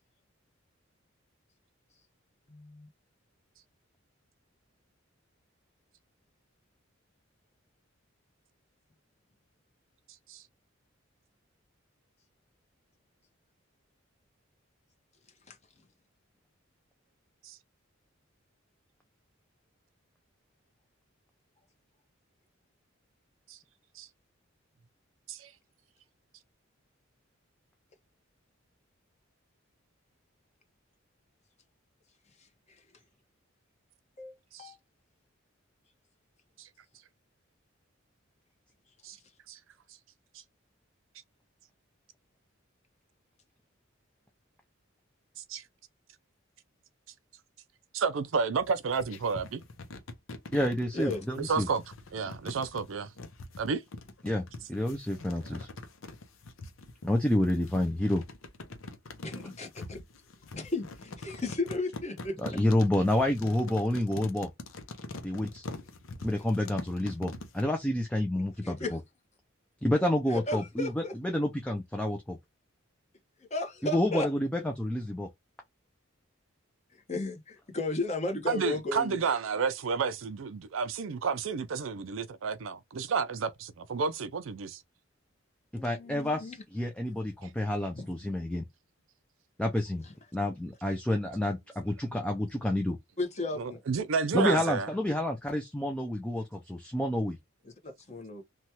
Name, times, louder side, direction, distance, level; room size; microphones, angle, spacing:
voice 1, 2.5-2.9 15.5-15.6 34.2-34.3 34.6-34.8 50.9-51.2 59.2-60.0 60.5-62.3 68.6-68.9 70.3-71.1 73.5-74.3 77.1-79.2 85.8-86.5 88.0-88.1 93.2-93.8 97.8-98.4, left 2 dB, 35° left, 1.0 m, -34 dB
voice 2, 47.9-49.6 51.4-51.8 52.1-53.1 53.6-53.8 78.5-84.8 87.4-87.5 93.5-94.9, right 5 dB, 75° right, 0.5 m, -31 dB
sound 1, 48.6-67.7, left 3 dB, 80° left, 0.7 m, -44 dB
voice 3, 50.5-51.7 54.2-54.4 54.7-55.7 57.0-58.2 62.4-64.5 65.2-65.6 66.2-69.0 69.8-72.4 73.9-75.3 85.7-88.6 89.6-90.0 90.3-93.0 94.3-97.4, left 1 dB, 5° left, 0.4 m, -29 dB
3.0 x 2.3 x 2.8 m
head